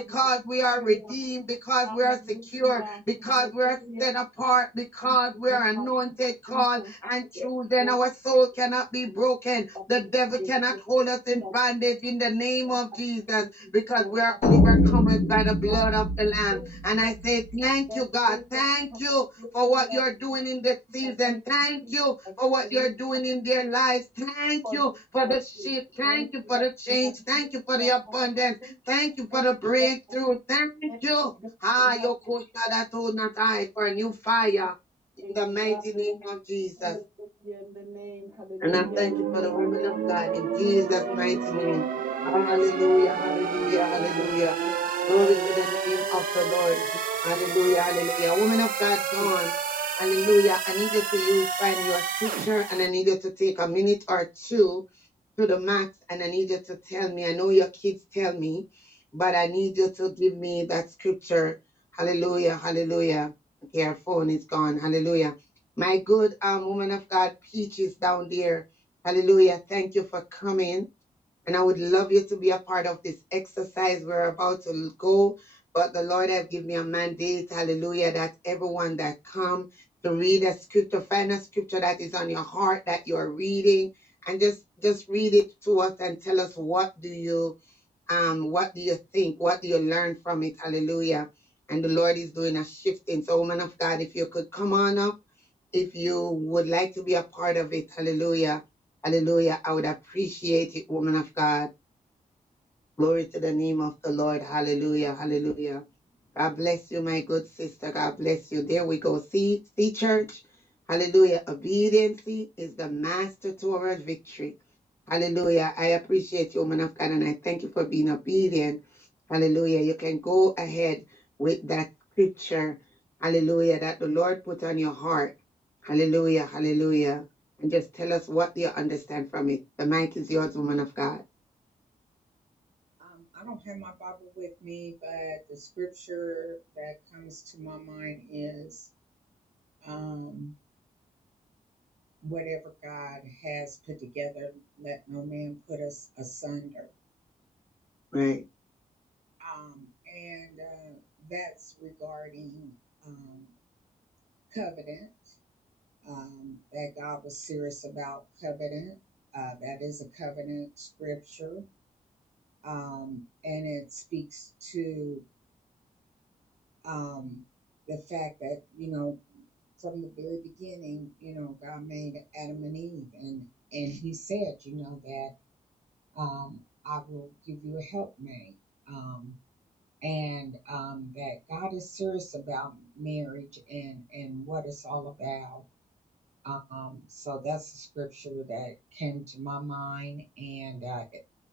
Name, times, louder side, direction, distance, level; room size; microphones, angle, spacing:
voice 1, 0.0-2.2 2.5-13.4 13.7-16.6 16.8-19.2 19.5-31.3 31.6-34.7 35.3-36.9 38.6-41.8 42.3-44.6 45.1-46.8 47.2-49.5 50.0-54.8 55.4-58.6 59.1-61.5 61.9-63.3 63.7-65.3 65.8-68.6 69.0-70.9 71.5-79.6 80.0-83.9 84.2-87.5 88.1-91.3 91.7-95.1 95.7-98.6 99.0-101.7 103.0-105.8 106.4-110.4 110.9-114.5 115.1-118.8 119.3-121.0 121.4-121.8 122.2-122.7 123.2-125.3 125.8-127.3 127.6-131.2 148.1-148.4, right 1 dB, 15° left, 1.1 m, -25 dB
voice 2, 0.8-1.1 1.8-4.1 5.0-5.2 5.5-6.1 6.5-6.9 7.3-7.5 7.8-8.0 9.1-9.2 9.7-9.8 10.4-10.8 11.4-11.5 12.6-12.8 13.4-13.7 14.0-14.6 15.2-15.4 15.6-15.8 16.5-16.7 17.0-17.1 17.6-18.6 18.9-19.0 19.4-19.5 19.7-20.0 20.6-20.7 21.0-21.4 21.8-21.9 22.2-22.3 22.6-22.9 24.6-24.8 25.2-25.7 26.0-27.1 27.7-27.9 28.6-28.7 29.3-29.5 29.8-29.9 30.9-31.0 31.8-32.1 32.6-32.7 34.6-34.7 35.2-35.8 36.8-39.2 39.7-40.1 41.0-45.5 45.8-46.0 46.7-46.8 47.4-47.6 49.2-49.3, left 1 dB, 20° right, 1.3 m, -39 dB
sound 1, 14.4-17.5, left 1 dB, 65° left, 0.7 m, -22 dB
sound 2, 38.7-52.9, right 8 dB, 85° right, 0.4 m, -29 dB
voice 3, 133.0-138.9 139.8-140.5 142.2-146.9 149.4-152.8 153.0-153.5 154.5-155.3 156.0-159.0 159.3-161.6 162.6-165.2 166.8-167.4 167.9-169.4 169.8-173.4 173.7-175.3 176.1-178.5 178.9-179.3 180.0-185.6 186.4-191.0, right 3 dB, 50° right, 0.7 m, -38 dB
2.9 x 2.5 x 2.2 m
wide cardioid pair, 135°, 14 cm